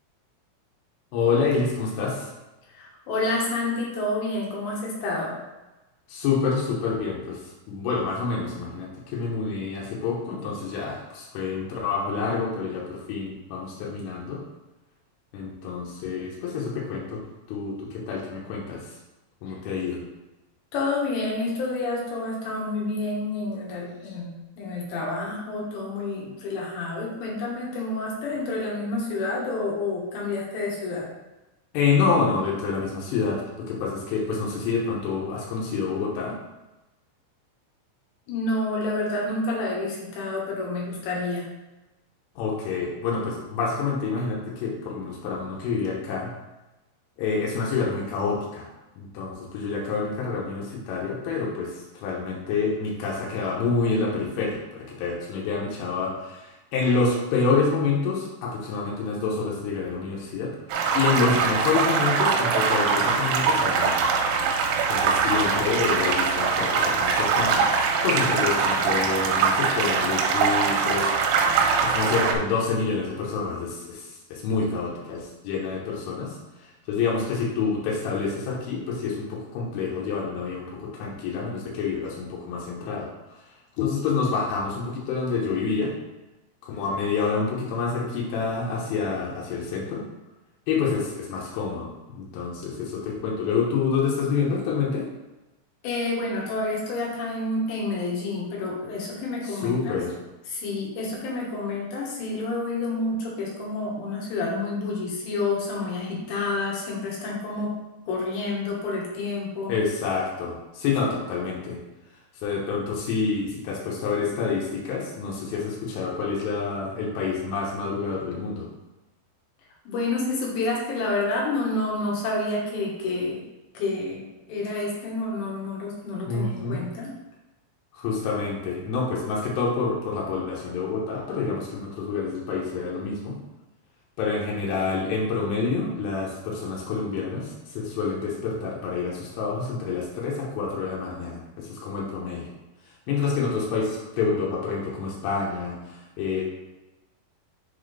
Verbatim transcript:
Hola Eglis, ¿cómo estás? Hola Santi, ¿todo bien? ¿Cómo has estado? Súper, súper bien. Pues bueno, más o menos. Imagínate que me mudé hace poco, entonces ya pues, fue un trabajo largo, pero ya por fin vamos terminando. Entonces, pues eso te cuento. ¿Tú, tú qué tal? ¿Qué me cuentas? ¿Cómo te ha ido? Todo bien, estos días todo ha estado muy bien en, el en- en el trabajo, todo muy relajado. Y cuéntame, ¿te mudaste dentro de la misma ciudad o, o cambiaste de ciudad? Eh, no, no, dentro de la misma ciudad. Lo que pasa es que, pues no sé si de pronto has conocido Bogotá. No, la verdad nunca la he visitado, pero me gustaría. Ok, bueno, pues básicamente imagínate que por lo menos para uno que vive acá, eh, es una ciudad muy caótica. Entonces, pues yo ya acabé mi carrera universitaria, pero pues realmente mi casa quedaba muy en la periferia. Para que te hagas una idea, me echaba en los peores momentos aproximadamente unas dos horas de llegar a la universidad. Y en los mejores momentos, entre cuarenta y cinco minutos a una hora. Entonces, siempre eh, estaba prácticamente cerca, pues un poco de tiempo, no sé, con los buses. Es una ciudad con doce millones de personas, es, es, es muy caótica, es llena de personas. Entonces, digamos que si tú te estableces aquí, pues sí es un poco complejo llevar una vida un poco tranquila, a menos de que vivas un poco más centrado. Entonces, pues nos bajamos un poquito de donde yo vivía, como a media hora un poquito más cerquita hacia, hacia el centro, y pues es, es más cómodo. Entonces, eso te cuento. Luego, ¿tú dónde estás viviendo actualmente? Eh, bueno, todavía estoy acá en, en Medellín, pero eso que me Súper. comentas, sí, eso que me comentas, sí lo he oído mucho, que es como una ciudad muy bulliciosa, muy agitada, siempre están como corriendo por el tiempo. Exacto. Sí, no, totalmente. O sea, de pronto si, si te has puesto a ver estadísticas, no sé si has escuchado cuál es la, el país más madrugador del mundo. Bueno, si supieras que la verdad no, no, no sabía que, que, que era este, no, no, no lo, no lo tenía en Ujú. cuenta. Justamente. No, pues más que todo por, por la población de Bogotá, pero digamos que en otros lugares del país era lo mismo. Pero en general, en promedio, las personas colombianas se suelen despertar para ir a sus trabajos entre las tres a cuatro de la mañana. Eso es como el promedio. Mientras que en otros países de Europa, por ejemplo, como España, eh,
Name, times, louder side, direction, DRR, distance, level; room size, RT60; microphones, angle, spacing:
voice 1, 1.1-2.3 6.1-14.4 15.3-17.2 17.5-18.8 19.4-20.0 24.0-24.2 31.7-36.4 42.4-46.3 47.2-48.7 49.0-60.5 60.9-64.1 64.9-71.4 71.8-76.3 76.6-83.1 83.8-85.9 86.6-90.0 90.7-91.9 92.1-95.1 99.4-100.1 109.7-111.8 112.4-118.7 126.3-126.8 127.9-133.4 134.2-142.5 143.1-146.4, left 5 dB, 90° left, -4 dB, 3.6 m, -27 dB
voice 2, 2.7-5.4 20.7-31.1 38.3-41.5 95.8-100.0 100.5-107.7 108.1-109.7 119.9-123.4 123.7-127.1, left 2 dB, 70° left, -4 dB, 3.4 m, -29 dB
sound 1, 60.7-72.4, right 5 dB, 85° right, 3.1 m, -22 dB
7.2 x 4.0 x 3.3 m, 1.0 s
omnidirectional pair, 5.5 m